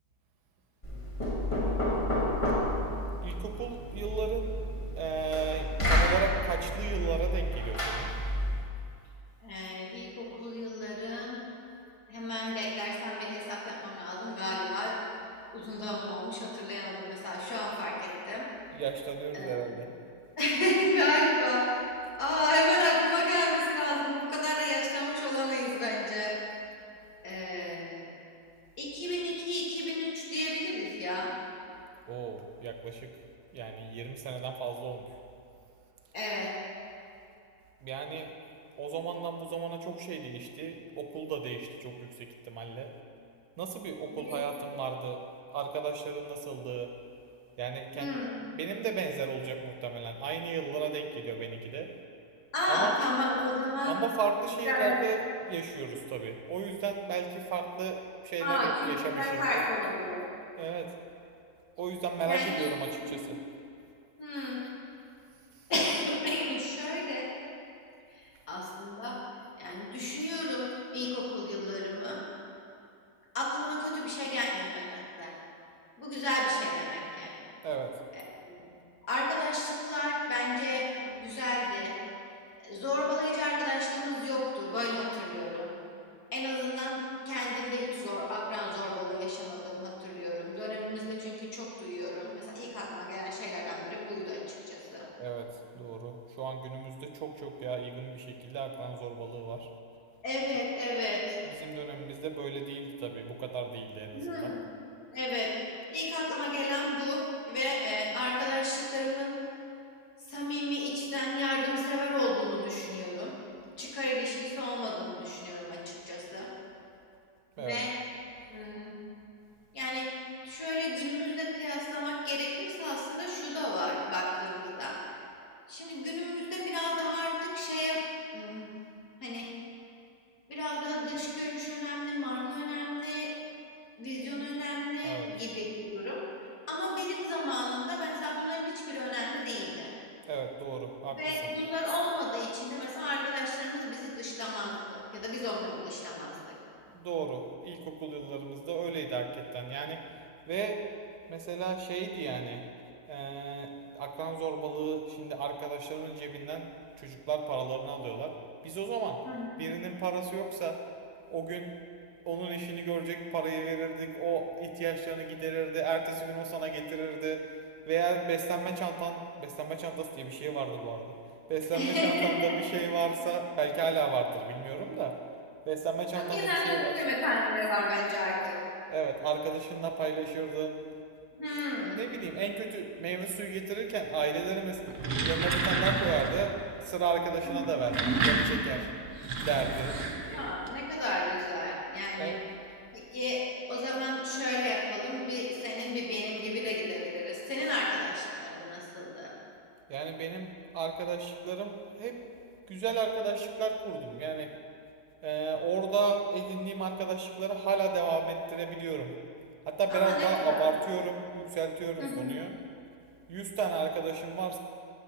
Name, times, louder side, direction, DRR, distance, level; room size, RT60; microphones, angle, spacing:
Knock, 0.8-8.7, left 1 dB, 20° left, 1.1 m, -30 dB
voice 1, 3.2-4.6 5.0-8.1 18.7-19.9 32.1-33.1 33.5-35.1 37.8-38.3 38.8-42.9 43.6-45.2 45.5-46.9 47.6-48.2 48.6-51.9 52.7-52.9 53.8-59.6 60.6-60.9 61.8-63.4 77.6-77.9 95.2-95.5 95.7-99.7 101.5-104.5 117.6-117.8 135.0-135.3 140.3-141.2 146.9-150.0 150.5-150.8 151.3-152.6 153.1-153.7 153.9-156.7 157.0-158.3 158.6-159.2 159.6-160.8 161.3-161.7 162.3-167.4 167.9-171.1 171.5-175.2 175.7-176.9 178.9-180.8 181.8-184.8 185.3-186.6 186.8-188.9 189.4-189.9 192.2-192.4 199.9-200.5 200.7-201.7 202.0-202.2 202.7-204.5 205.2-209.1 209.7-212.5 213.3-214.6, right 6 dB, 80° right, 5 dB, 1.3 m, -33 dB
voice 2, 9.4-11.4 12.1-15.0 15.5-18.5 19.3-19.8 20.4-21.8 22.2-26.5 27.2-28.1 28.8-31.3 36.1-36.5 44.1-44.4 47.9-48.4 52.5-54.0 54.6-54.9 58.4-60.2 62.3-62.7 63.0-63.3 64.2-64.6 65.7-67.3 68.1-69.2 69.6-72.2 73.3-75.4 76.0-77.3 78.2-78.7 79.1-81.9 82.6-85.7 86.3-87.0 87.3-95.1 100.2-101.4 104.1-104.6 105.1-105.5 105.9-109.3 110.3-113.4 113.8-116.5 117.6-117.9 118.5-118.9 119.7-120.1 120.4-125.2 125.7-128.0 128.3-128.7 129.2-129.5 130.5-133.3 134.0-136.2 136.7-139.9 141.2-146.5 159.2-159.6 171.7-172.6 176.2-178.6 181.4-182.0 187.4-187.7 190.3-192.3 192.9-193.4 193.7-199.3 209.9-210.6 212.0-212.3, left 1 dB, 80° left, -4 dB, 2.2 m, -32 dB
sound 1, 184.8-186.5 187.6-190.7, right 4 dB, 60° right, 1.1 m, -30 dB
15.0 x 7.3 x 2.8 m, 2.6 s
omnidirectional pair, 1.7 m